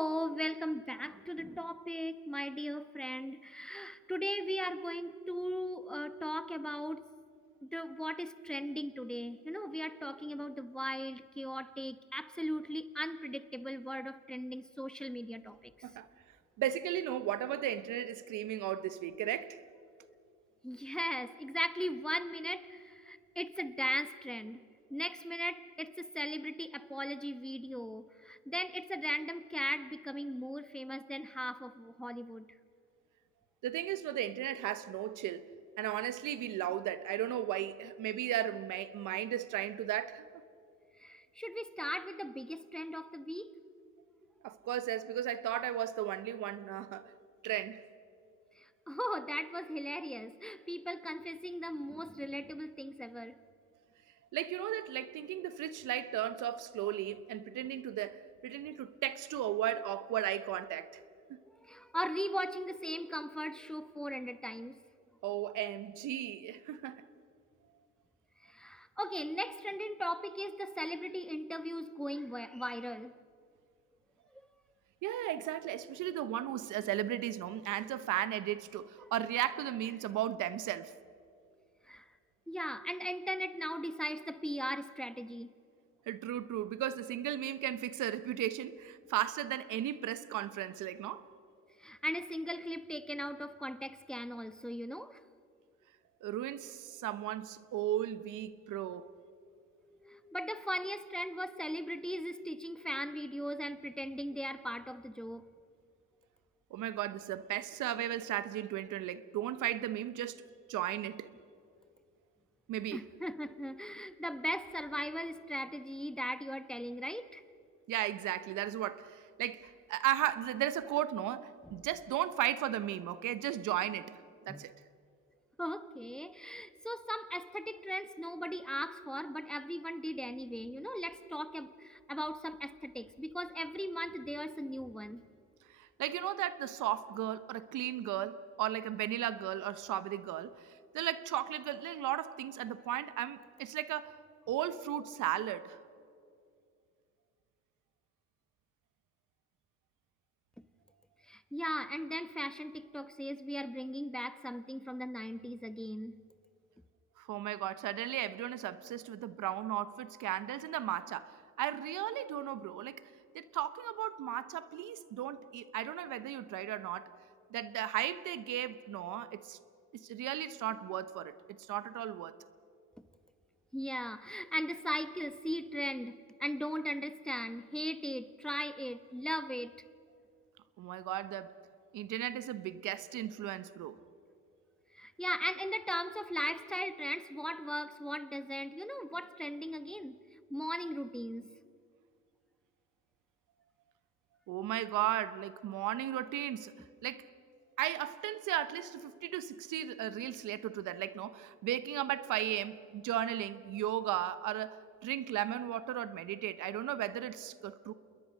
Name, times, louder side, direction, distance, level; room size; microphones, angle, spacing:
voice 1, 0.0-7.0 7.6-15.7 20.6-24.6 24.9-32.4 41.0-43.5 48.6-53.3 61.4-64.7 68.5-73.1 81.9-82.1 82.5-85.5 91.8-95.2 99.9-105.4 112.9-117.4 124.5-124.7 125.6-135.2 151.3-156.2 173.7-179.8 184.9-190.2 190.5-191.5, equal, ahead, 1.1 m, -38 dB
voice 2, 16.6-19.6 33.6-35.5 35.8-40.3 44.4-47.1 47.4-47.9 54.3-60.9 61.3-61.4 65.2-67.0 75.0-80.9 86.1-91.2 96.2-99.1 106.7-110.4 110.7-111.3 112.7-113.1 117.9-124.2 124.5-124.7 135.7-144.1 144.5-145.8 157.2-167.1 167.5-169.6 169.9-171.4 171.7-172.4 180.8-181.5 181.9-184.0 194.5-196.7 197.0-197.3 197.8-207.9, right 12 dB, 85° right, 1.0 m, -35 dB
27.5 x 21.5 x 6.5 m
cardioid pair, 90°, 30 cm